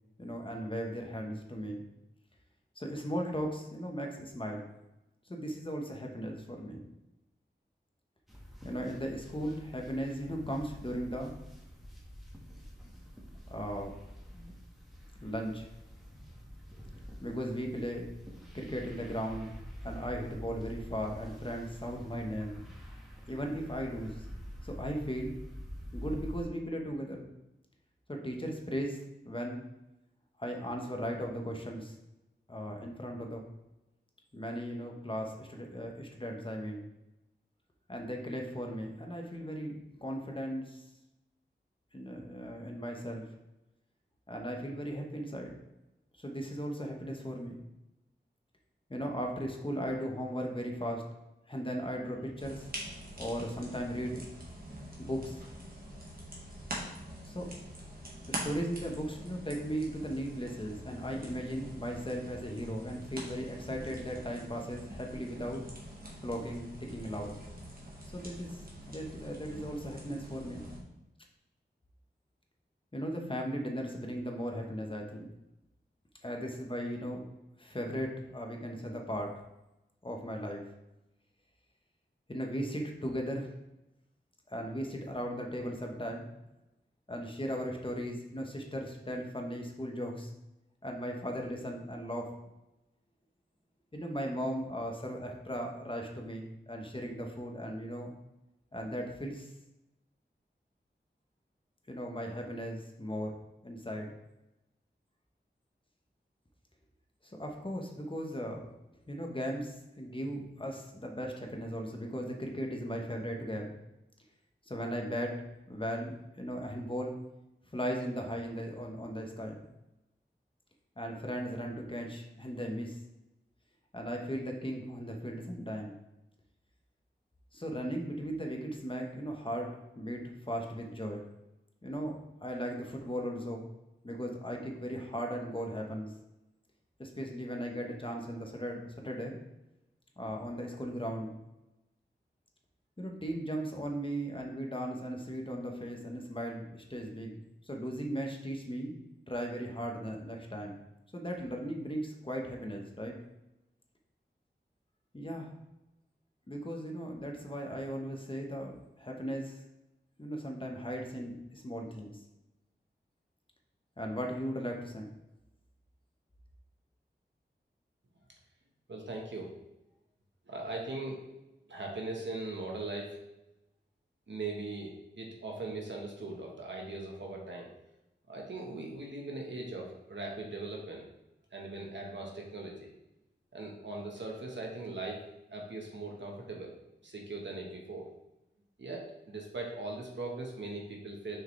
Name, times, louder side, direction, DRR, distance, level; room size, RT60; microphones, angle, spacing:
voice 1, 0.2-1.8 2.8-4.7 5.3-6.9 8.6-11.3 13.5-14.0 14.3-14.5 15.2-15.7 17.2-18.1 18.5-19.5 19.8-22.7 23.3-24.3 24.6-25.4 25.9-27.3 28.1-29.6 30.4-31.9 32.5-33.4 34.3-36.9 37.9-40.8 41.9-43.3 44.3-45.6 46.2-47.6 48.9-51.1 51.5-52.6 53.2-54.2 55.0-55.4 57.2-57.5 58.3-65.6 66.2-67.4 68.1-68.6 68.9-70.7 72.9-75.3 76.2-77.2 77.6-79.4 80.0-80.6 82.3-83.5 84.5-86.3 87.1-90.3 90.8-92.3 93.9-98.1 98.7-99.5 101.9-103.4 103.6-104.1 107.2-108.6 109.1-113.8 114.7-115.4 115.7-117.2 117.7-119.6 121.0-123.0 123.9-125.9 127.5-131.2 131.8-133.7 134.0-136.1 137.0-139.4 140.2-141.3 143.0-148.9 149.3-150.8 151.1-153.1 155.1-155.5 156.5-159.6 160.2-162.2 164.0-165.1, equal, 25° left, 1 dB, 1.1 m, -37 dB
sound 1, 8.3-26.4, equal, ahead, 1.6 m, -47 dB
sound 2, 52.4-70.8, right 1 dB, 50° right, 1.6 m, -45 dB
voice 2, 168.9-169.6 170.5-171.3 171.7-173.2 174.3-177.7 178.3-181.0 181.5-182.9 183.5-186.7 187.0-188.1 188.8-191.4, right 2 dB, 75° right, 0 dB, 1.2 m, -40 dB
6.4 x 4.7 x 3.3 m, 0.94 s
wide cardioid pair, 55°, 19 cm